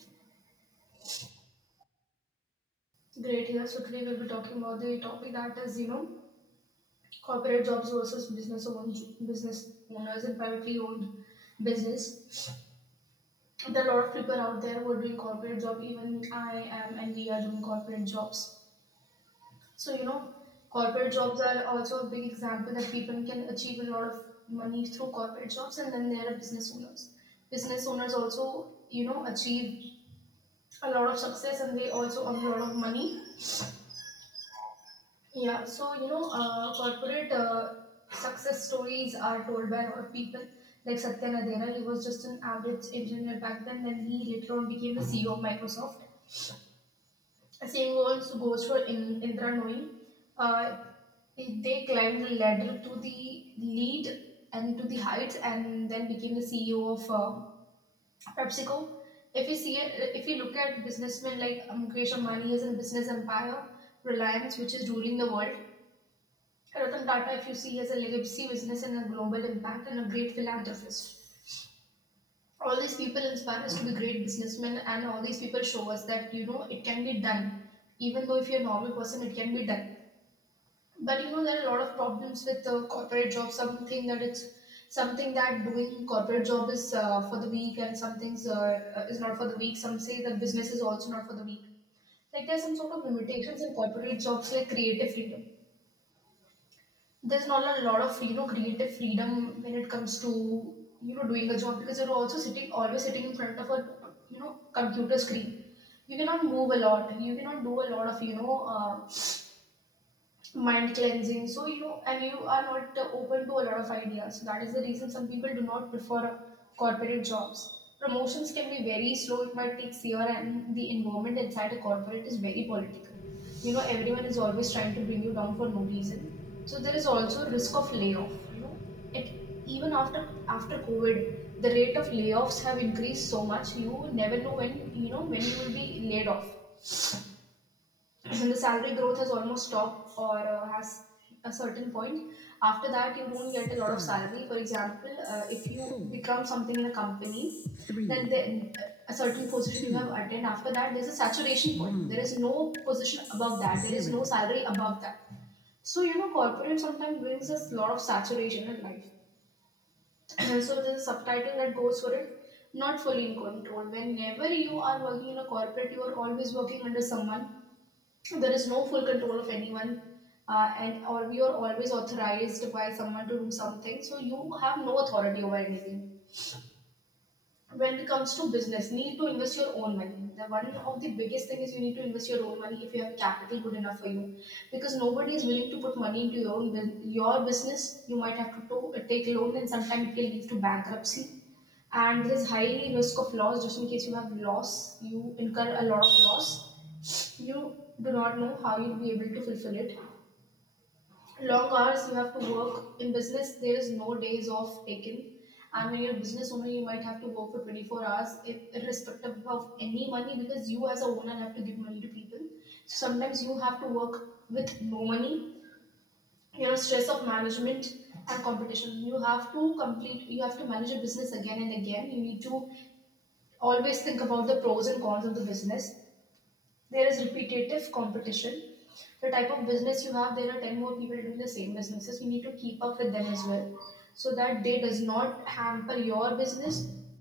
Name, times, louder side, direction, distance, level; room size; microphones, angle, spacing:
voice 1, 3.1-6.2 7.1-11.1 11.4-12.6 13.6-18.5 19.8-20.3 20.7-27.1 27.5-29.9 30.7-35.0 35.3-37.8 38.1-40.5 40.8-46.0 46.3-46.6 47.6-49.9 50.4-50.8 51.4-54.2 54.5-57.4 58.2-58.9 59.3-63.7 64.0-65.6 66.7-71.2 71.5-71.7 72.6-77.5 78.0-79.9 81.0-91.6 92.3-95.4 97.2-100.7 101.0-105.6 105.8-109.5 110.4-116.4 116.8-126.3 126.7-128.8 129.1-129.3 129.6-131.3 131.6-136.5 136.8-137.2 138.2-141.0 141.4-155.4 155.8-159.0 160.3-162.3 162.7-167.5 168.2-170.1 170.5-176.0 176.3-176.6 177.7-191.3 191.9-200.2 201.2-215.8 216.5-222.9 223.6-225.9 226.9-237.0, equal, 20° right, 1.4 m, -32 dB
Rain, 123.1-136.3, left 1 dB, 45° left, 1.5 m, -43 dB
sound 1, 143.3-144.9 145.2-146.9 147.2-148.9 149.2-150.9 151.2-152.9 153.2-154.9, left 1 dB, 10° left, 1.3 m, -39 dB
24.0 x 21.5 x 8.4 m
head